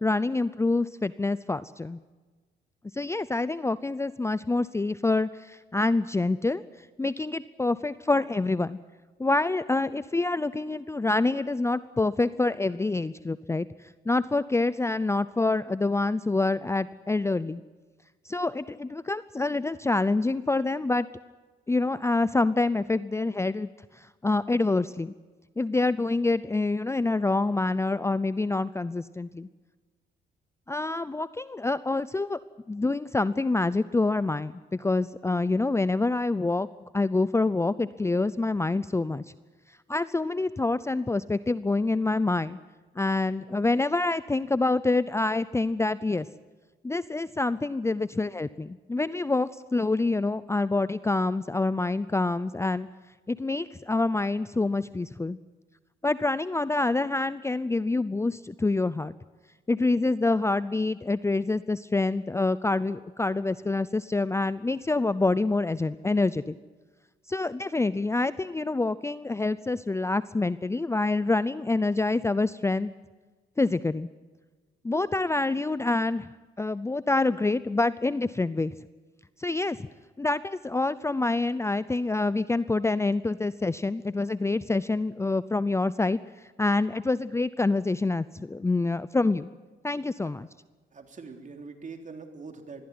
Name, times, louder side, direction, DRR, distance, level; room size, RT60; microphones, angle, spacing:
voice 1, 0.0-2.0 2.9-8.8 9.2-17.6 18.2-21.1 21.7-25.1 25.6-29.5 30.7-32.4 32.7-36.7 36.9-39.2 39.9-42.6 43.0-46.3 46.8-52.9 53.3-55.4 56.0-59.1 59.7-66.6 67.3-72.9 73.6-74.1 74.8-76.3 76.6-78.7 79.4-79.9 80.2-86.2 86.6-89.5 89.8-90.5, left 3 dB, 15° left, 16 dB, 0.6 m, -26 dB
voice 2, 90.9-92.9, right 4 dB, 40° right, 5 dB, 3.4 m, -43 dB
21.5 x 15.0 x 9.5 m, 1.3 s
cardioid pair, 85°, 19 cm